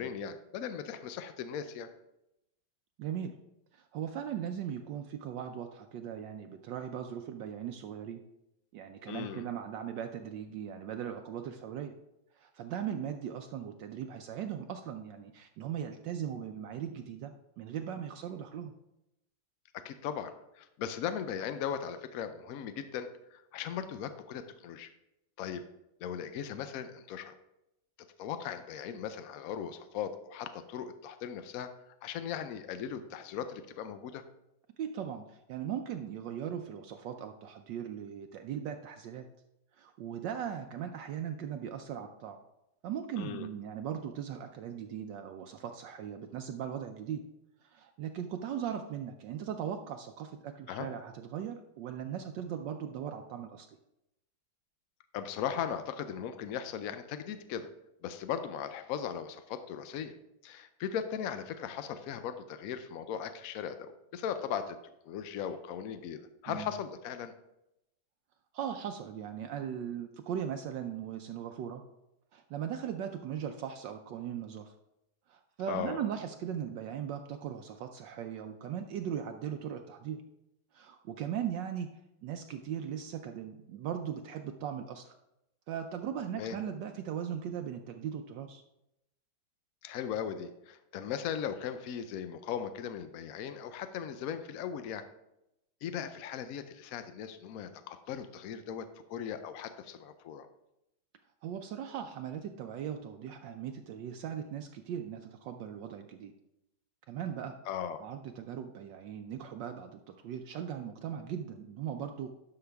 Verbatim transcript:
يعني بدل ما تحمي صحة الناس يعني. جميل. هو فعلًا لازم يكون في قواعد واضحة كده يعني بتراعي بقى ظروف البياعين الصغيرين، يعني كمان امم كده مع دعم بقى تدريجي يعني بدل العقوبات الفورية، فالدعم المادي أصلًا والتدريب هيساعدهم أصلًا يعني إن هم يلتزموا بالمعايير الجديدة من غير بقى ما يخسروا دخلهم. أكيد طبعًا، بس دعم البياعين دوّة على فكرة مهم جدًا عشان برضه يواكبوا كده التكنولوجيا. طيب لو الأجهزة مثلًا انتشرت، تتوقع البياعين مثلًا هيغيّروا وصفات أو حتى طرق التحضير نفسها عشان يعني يقللوا التحذيرات اللي بتبقى موجودة؟ أكيد طبعًا، يعني ممكن يغيّروا في الوصفات أو التحضير لتقليل بقى التحذيرات، وده كمان أحيانًا كده بيأثّر على الطعم، فممكن امم يعني برضه تظهر أكلات جديدة أو وصفات صحية بتناسب بقى الوضع الجديد. لكن كنت عاوز أعرف منّك، يعني أنت تتوقع ثقافة أكل أها. الشارع هتتغيّر والّا الناس هتفضل برضه تدوّر على الطعم الأصلي؟ بصراحة أنا أعتقد إن ممكن يحصل يعني تجديد كده، بس برضه مع الحفاظ على وصفات تراثية. في بلاد تانية على فكرة حصل فيها برضه تغيير في موضوع أكل الشارع دوّة، بسبب طبعًا التكنولوجيا والقوانين الجديدة. هل إمم. حصل ده فعلًا؟ آه حصل، يعني ال في كوريا مثلًا وسنغافورة لمّا دخلت بقى تكنولوجيا الفحص أو قوانين النضافة، فبدأنا آه. نلاحظ كده إن البياعين بقى ابتكروا وصفات صحية وكمان قدروا يعدّلوا طرق التحضير، وكمان يعني ناس كتير لسه كانت برضه بتحب الطعم الأصلي، فالتجربة هناك تمام. خلّت بقى في توازن كده بين التجديد والتراث. حلوة أوي دي. طب مثلًا لو كان في زي مقاومة كده من البياعين أو حتى من الزباين في الأول يعني، إيه بقى في الحالة ديّة اللي ساعد الناس إن هم يتقبّلوا التغيير دوّة في كوريا أو حتى في سنغافورة؟ هو بصراحة حملات التوعية وتوضيح أهمية التغيير ساعدت ناس كتير إنها تتقبل الوضع الجديد. كمان بقى آه. عرض تجارب بياعين نجحوا بقى بعد التطوير شجع المجتمع جدا إن هما برضو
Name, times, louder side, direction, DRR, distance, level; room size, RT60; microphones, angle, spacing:
voice 1, 0.0-1.9 9.0-9.4 19.7-24.9 25.4-25.6 26.0-27.3 28.2-34.2 43.2-43.5 50.7-50.9 55.1-57.7 58.0-60.1 60.4-64.8 65.0-67.3 75.7-76.0 86.3-86.6 89.8-95.1 95.8-100.5 107.7-108.0, left 8 dB, 80° left, 9 dB, 0.7 m, -38 dB
voice 2, 3.0-3.3 3.7-8.2 8.7-11.9 12.3-17.3 17.6-18.7 34.8-39.3 39.7-42.4 42.8-47.2 47.6-53.7 66.5-66.7 68.5-71.8 72.3-74.8 75.3-80.2 80.7-85.1 85.7-88.6 101.4-106.3 107.1-107.6 108.0-112.4, right 9 dB, 75° right, 6 dB, 1.2 m, -39 dB
11.5 x 5.8 x 3.4 m, 0.86 s
omnidirectional pair, 2.1 m